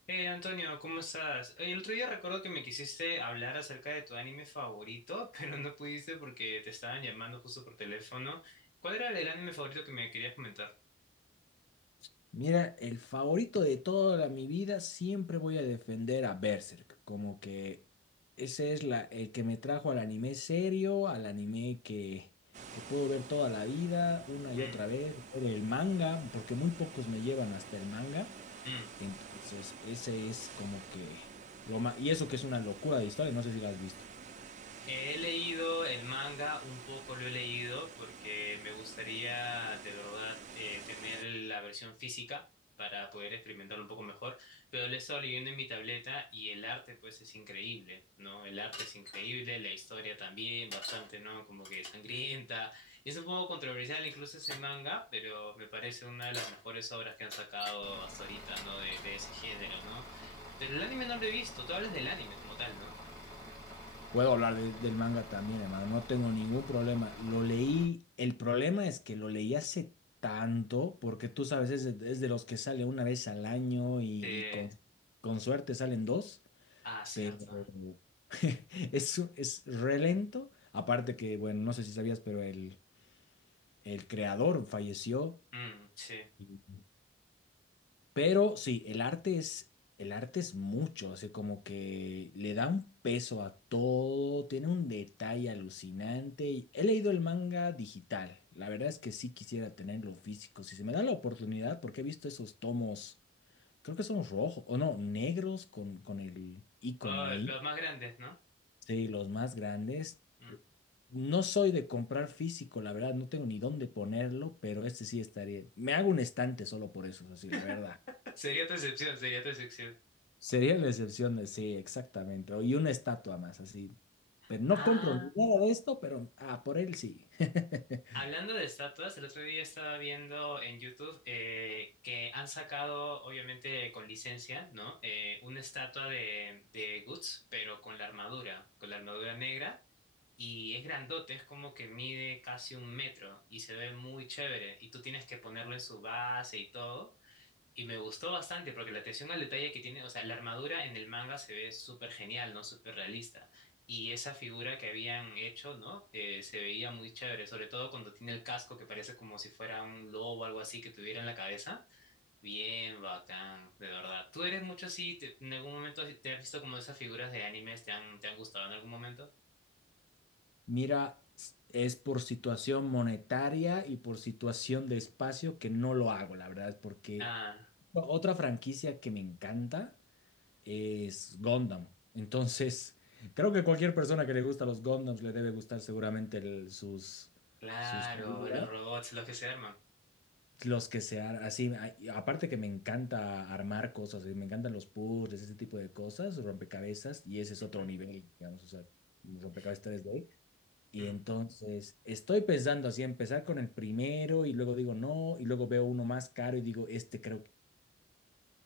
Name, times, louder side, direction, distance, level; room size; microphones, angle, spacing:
voice 1, 0.1-10.7 24.6-24.8 28.6-28.9 34.9-42.4 42.8-62.9 74.2-74.7 76.8-77.6 85.5-86.3 107.0-108.3 110.4-110.6 117.5-117.8 118.4-119.9 124.4-125.3 128.1-139.8 140.4-147.5 147.7-162.1 162.4-169.3 177.2-177.7 187.6-189.7 197.8-197.9 199.5-199.7 201.0-201.2, left 2 dB, 55° left, 1.2 m, -41 dB
voice 2, 12.3-17.8 18.4-22.3 22.7-28.3 29.0-29.2 29.4-31.3 31.7-33.9 64.1-69.9 70.2-74.7 75.2-76.4 77.2-78.0 78.3-80.5 80.7-82.8 83.8-85.4 86.5-86.8 88.2-89.6 90.0-103.1 103.8-107.5 108.9-110.1 110.5-110.6 111.1-117.9 120.4-123.9 124.5-128.2 170.7-177.2 177.9-179.9 180.7-181.9 182.1-182.9 183.2-187.3 187.9-188.7 190.6-198.8 199.2-200.3 200.9-207.5, left 4 dB, 80° left, 0.5 m, -35 dB
sound 1, 22.5-41.2, right 5 dB, 45° right, 0.4 m, -49 dB
Bicycle, 48.7-49.3 50.7-51.1 51.6-52.1 53.2-53.3 54.0-54.7 56.0-56.6 57.1-57.8 58.4-59.1 59.8-60.2, left 1 dB, 35° left, 1.3 m, -45 dB
Bus / Idling, 57.8-67.8, equal, 20° left, 1.4 m, -49 dB
4.4 x 2.7 x 4.3 m
head